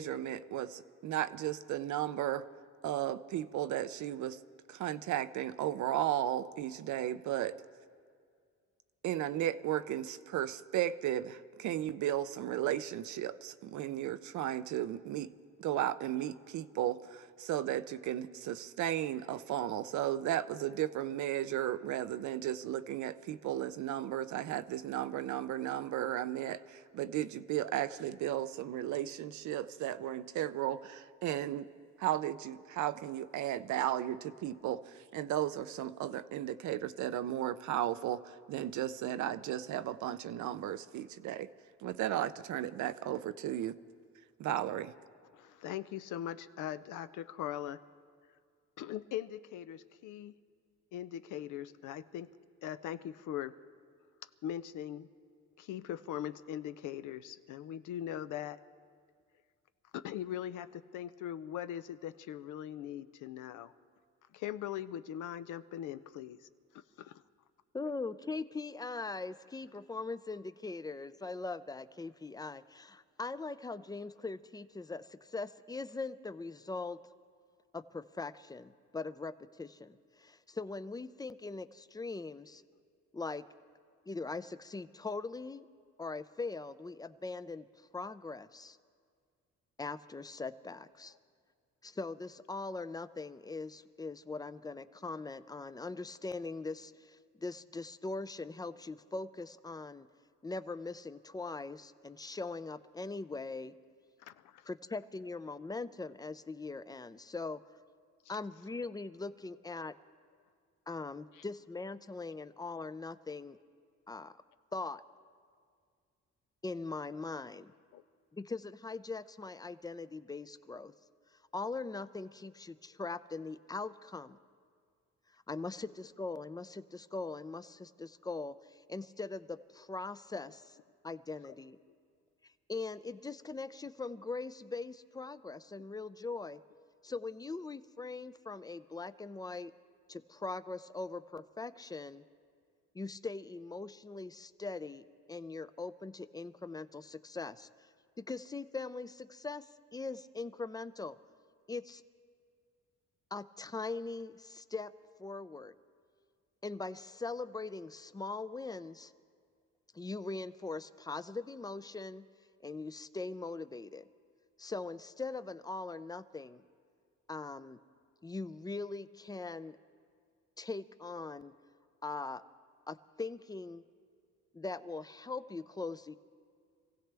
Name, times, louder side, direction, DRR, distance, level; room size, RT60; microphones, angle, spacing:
voice 1, 0.0-2.4 2.8-4.4 4.7-7.6 9.0-15.3 15.6-31.7 32.0-41.5 41.8-43.8 44.4-44.9, right 12 dB, 75° right, 13 dB, 0.6 m, -34 dB
voice 2, 45.3-47.8 48.8-50.3 50.9-52.3 52.6-53.5 54.4-55.1 55.6-58.6 59.9-63.7 64.3-66.4 67.0-67.2 104.2-104.7 111.4-111.5 117.9-118.0, left 11 dB, 80° left, 12 dB, 0.6 m, -40 dB
voice 3, 67.7-77.0 77.7-82.6 83.1-83.4 84.1-85.7 86.0-87.7 87.9-88.8 89.8-91.1 91.8-100.1 100.4-103.7 104.7-107.6 108.3-109.9 110.9-113.6 114.1-114.4 114.7-115.0 116.6-117.7 118.3-120.9 121.5-124.4 125.5-130.8 131.0-131.8 132.4-136.6 137.0-139.7 140.1-142.2 142.9-151.2 151.7-152.0 153.3-154.9 155.2-155.7 156.6-159.1 159.9-162.3 162.6-164.1 164.6-166.6 167.3-167.8 168.2-169.8 170.6-171.5 172.0-172.4 172.9-173.8 174.5-176.2, left 3 dB, 15° left, 14 dB, 0.4 m, -41 dB
26.0 x 16.0 x 3.4 m, 2.1 s
cardioid pair, 90°, 30 cm